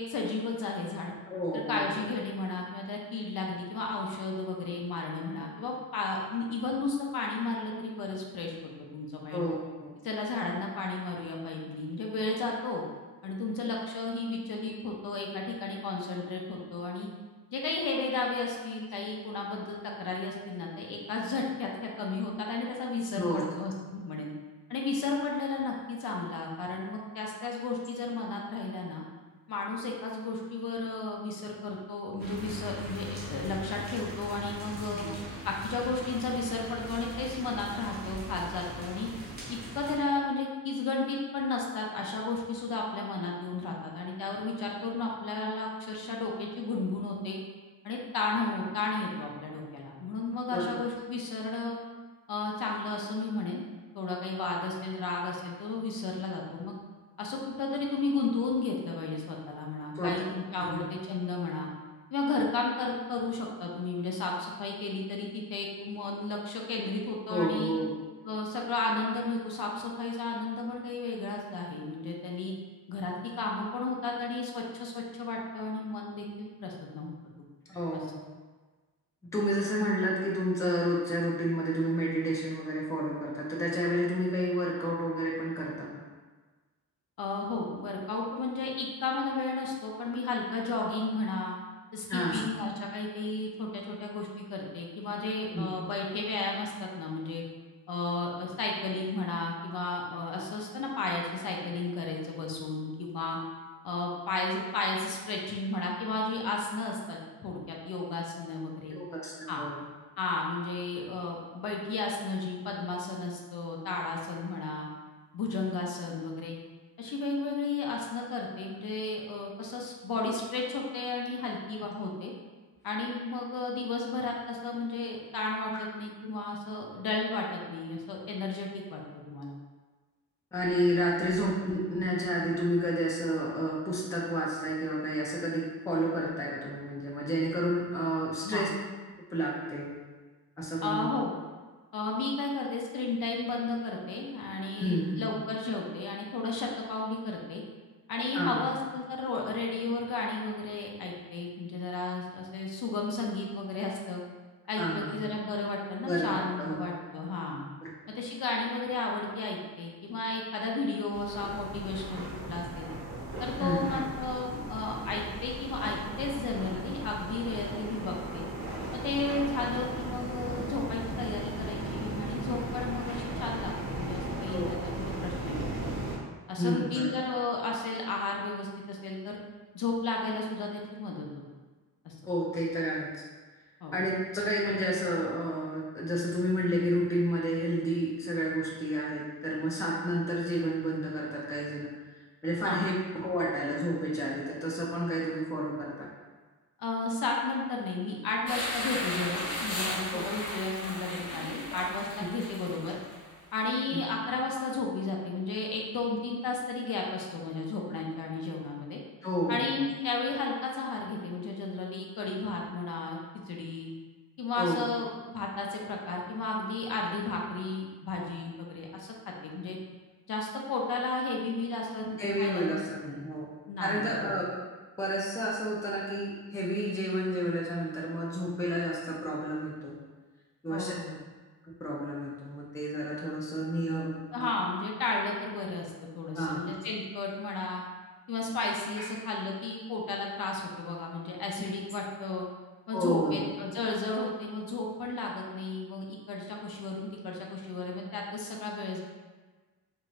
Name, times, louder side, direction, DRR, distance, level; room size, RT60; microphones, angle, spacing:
voice 1, 0.0-1.1 1.5-9.5 10.0-12.8 13.2-17.1 17.5-24.3 24.7-29.0 29.5-35.1 35.4-39.1 39.5-47.4 47.8-51.8 52.3-53.6 53.9-56.7 57.2-61.7 62.1-67.7 68.2-72.5 72.9-77.1 77.9-78.0 87.2-91.5 91.9-97.4 97.9-103.4 103.8-109.0 109.5-109.7 110.2-114.9 115.3-116.6 117.0-122.3 122.8-129.0 129.3-129.5 138.4-138.7 140.8-141.3 141.9-147.6 148.1-154.2 154.7-157.7 158.1-162.9 163.4-168.4 168.9-175.9 176.5-179.4 179.7-181.3 182.0-182.1 183.8-183.9 192.6-192.8 196.8-203.0 203.5-209.0 209.5-213.2 213.5-213.9 214.4-219.8 220.3-222.8 223.0-223.2 223.7-224.3 230.7-231.2 234.3-237.8 238.3-242.5 242.9-249.0, left 3 dB, 75° left, 0 dB, 0.6 m, -33 dB
voice 2, 1.3-1.9 9.3-9.9 23.1-23.4 34.9-35.2 50.5-50.8 59.9-60.1 60.6-60.8 67.3-67.9 77.7-78.3 79.3-86.0 92.1-92.5 95.5-95.7 108.9-109.8 125.7-125.8 130.5-138.7 139.3-139.9 140.6-141.1 144.8-145.4 148.3-148.7 154.8-155.3 156.1-156.8 157.8-157.9 163.6-164.0 174.5-174.7 176.6-177.1 182.3-183.2 183.9-191.9 192.4-196.1 200.1-200.4 203.9-204.0 209.2-209.9 214.5-214.9 222.2-223.6 223.8-224.6 225.0-230.0 230.6-230.9 231.6-234.5 236.3-236.7 239.0-239.1 242.9-243.5, equal, 10° left, -4 dB, 0.4 m, -31 dB
sound 1, 32.2-39.9, equal, 25° right, 0.7 m, -41 dB
sound 2, 161.1-176.2, right 1 dB, 75° right, 1.0 m, -37 dB
sound 3, 198.5-203.7, left 1 dB, 40° left, 0.7 m, -35 dB
2.6 x 2.4 x 3.0 m, 1.3 s
wide cardioid pair, 135°, 37 cm